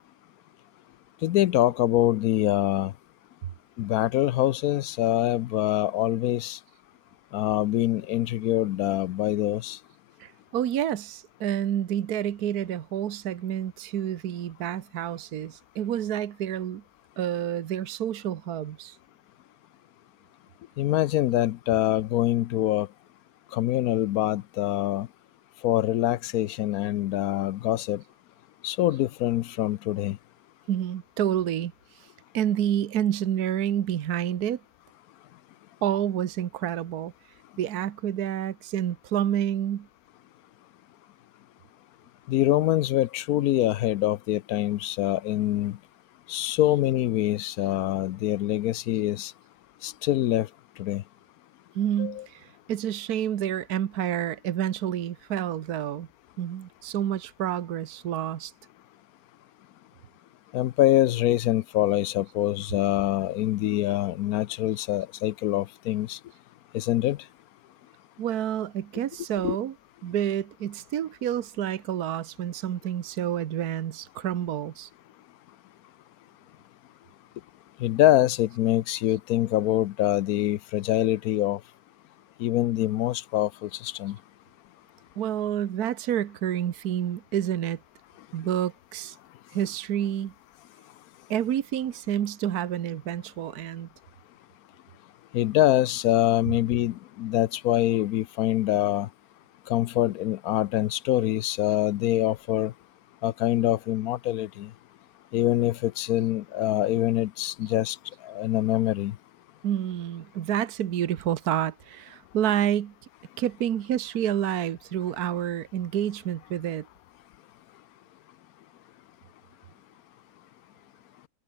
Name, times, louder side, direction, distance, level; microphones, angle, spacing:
voice 1, 1.2-2.9 3.8-6.6 7.3-9.8 20.8-22.9 23.5-25.1 25.6-28.0 28.6-30.2 42.3-45.8 46.3-49.3 49.8-50.5 50.8-51.0 52.0-52.2 60.5-66.2 66.7-67.2 69.4-69.6 77.8-81.6 82.4-84.2 95.3-99.1 99.7-102.7 103.2-104.7 105.3-108.0 108.2-109.2, left 14 dB, 75° left, 1.0 m, -24 dB
voice 2, 10.2-16.8 17.2-19.0 30.7-32.1 32.3-34.6 35.8-37.1 37.6-39.9 51.7-56.1 56.4-58.5 68.2-69.7 70.0-74.9 85.2-87.8 88.3-89.2 89.5-90.3 91.3-93.9 109.6-112.9 113.4-116.9, right 10 dB, 75° right, 1.5 m, -29 dB
omnidirectional pair, 1.7 m